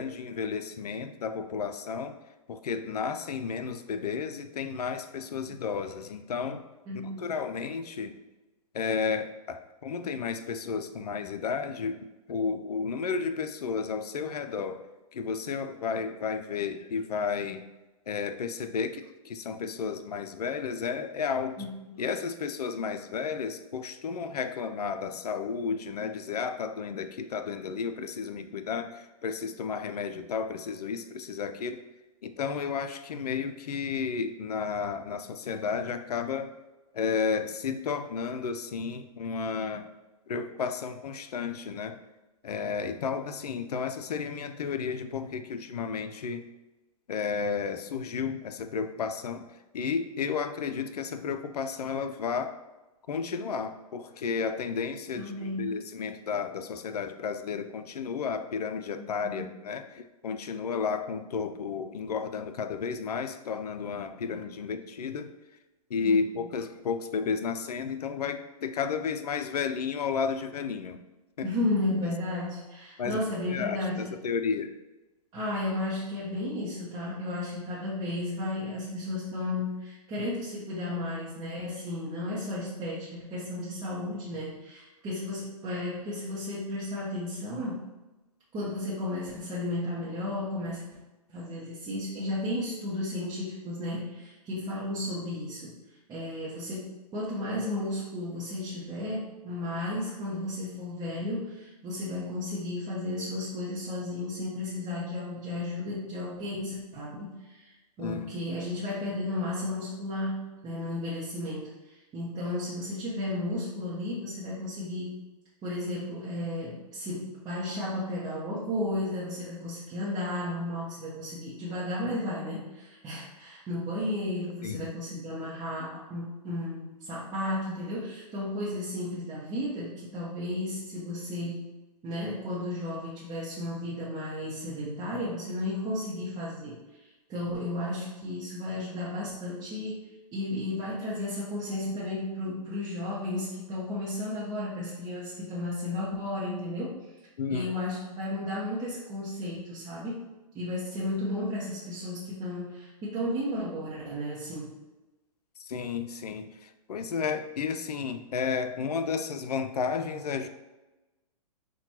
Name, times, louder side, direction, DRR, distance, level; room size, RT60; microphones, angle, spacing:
voice 1, 0.0-2.2 2.5-6.6 6.9-8.2 8.7-12.0 12.3-14.8 15.1-17.6 18.1-21.7 22.0-31.8 32.2-36.5 36.9-39.9 40.3-42.0 42.4-46.4 47.1-49.5 49.7-52.5 53.1-65.3 65.9-71.0 71.4-71.5 73.0-73.2 73.5-74.7 108.0-108.3 124.6-124.9 147.4-147.7 155.6-160.5, left 6 dB, 85° left, 9 dB, 0.4 m, -32 dB
voice 2, 6.9-7.3 21.6-22.0 55.1-55.7 59.0-59.5 64.3-64.5 66.0-66.5 71.4-74.1 75.3-87.9 88.5-90.8 91.3-95.8 96.1-115.2 115.6-131.7 132.0-136.8 137.3-147.1 147.5-150.2 150.5-154.7, left 1 dB, 20° right, -8 dB, 0.7 m, -33 dB
5.7 x 2.2 x 2.9 m, 1.1 s
hypercardioid pair, 125°, 19 cm